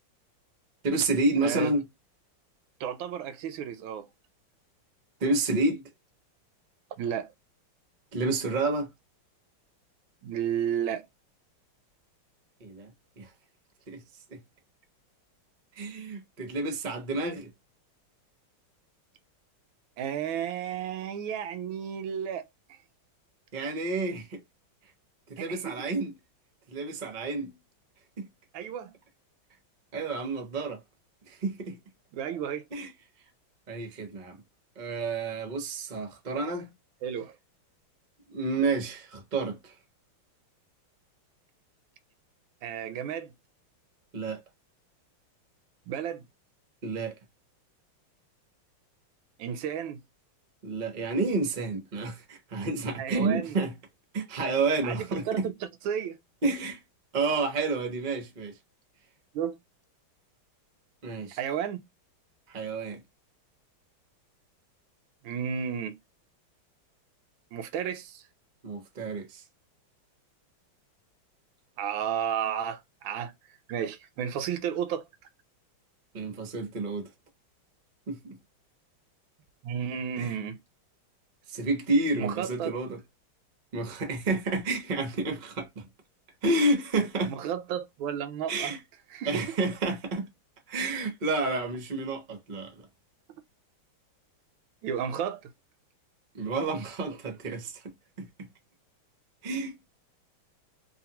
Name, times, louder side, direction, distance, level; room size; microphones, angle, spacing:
voice 1, 0.8-1.9 5.2-5.8 8.1-8.9 12.6-13.3 13.9-14.0 14.3-14.4 15.8-17.5 23.5-24.4 25.3-26.2 26.7-27.6 28.2-28.3 29.9-30.8 31.3-31.8 32.7-32.9 33.7-34.4 34.8-36.7 38.3-39.7 44.1-44.4 46.8-47.2 50.6-53.7 54.1-55.5 56.4-56.8 57.1-58.6 61.0-61.4 62.5-63.0 68.6-69.4 76.1-77.1 78.1-78.4 80.2-80.4 81.5-83.0 83.7-85.9 86.4-87.3 88.5-88.8 89.3-90.3 90.7-92.9 96.3-98.5 99.4-99.8, right 3 dB, 50° right, 0.5 m, -30 dB
voice 2, 1.4-1.7 2.8-4.1 7.0-7.3 10.2-11.1 20.0-22.5 25.4-25.8 28.5-28.9 32.1-32.6 37.0-37.3 42.6-43.3 45.9-46.2 49.4-50.0 53.0-53.6 54.8-55.5 55.8-56.2 59.3-59.6 61.4-61.8 65.2-66.0 67.5-68.2 71.8-73.3 73.7-75.1 79.6-80.6 82.2-82.8 87.3-88.8 89.1-89.4 94.8-95.5, right 8 dB, 80° right, 1.3 m, -32 dB
3.2 x 2.6 x 2.9 m
omnidirectional pair, 2.2 m